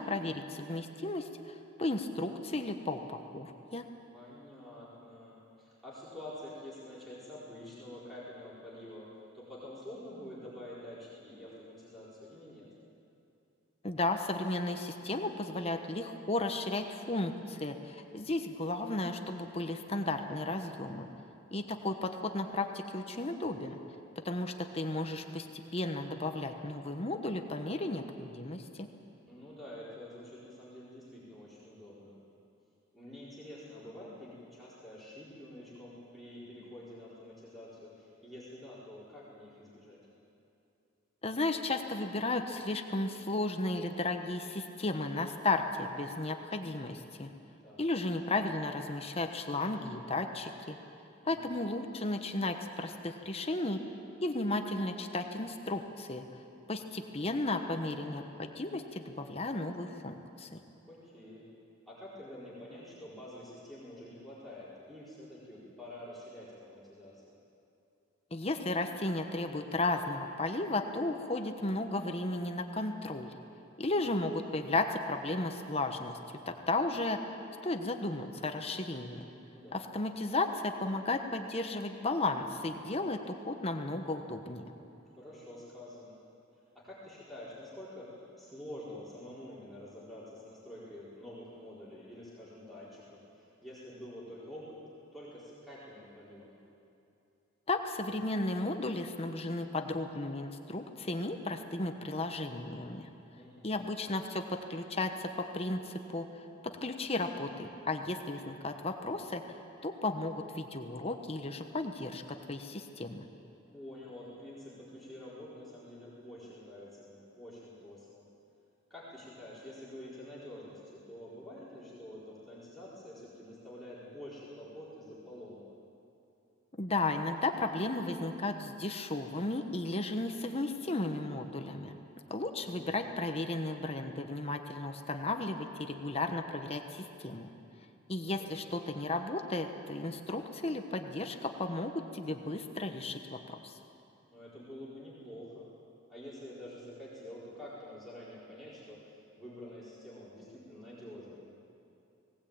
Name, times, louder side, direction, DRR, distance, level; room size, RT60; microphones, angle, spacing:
voice 1, 0.0-3.8 13.8-21.1 21.5-23.8 24.2-25.5 25.7-28.9 41.2-47.3 47.8-50.8 51.2-53.8 54.2-56.2 56.7-60.5 68.3-73.3 73.8-76.2 76.5-77.3 77.6-79.3 79.7-84.6 97.7-103.1 103.6-109.6 109.8-113.3 126.8-131.9 132.3-137.5 138.1-143.8, left 2 dB, 30° left, 5 dB, 1.1 m, -34 dB
voice 2, 4.1-9.1 9.3-12.7 21.5-21.8 29.3-32.2 32.9-40.0 47.6-47.9 51.2-51.5 60.8-61.4 61.9-67.2 79.5-79.9 85.2-86.2 86.8-88.1 88.4-94.8 95.1-96.6 103.3-103.8 113.7-118.2 118.9-125.6 132.6-133.0 138.2-138.6 144.3-145.7 146.1-151.4, left 1 dB, ahead, -10 dB, 4.3 m, -48 dB
19.5 x 18.0 x 8.7 m, 2.7 s
head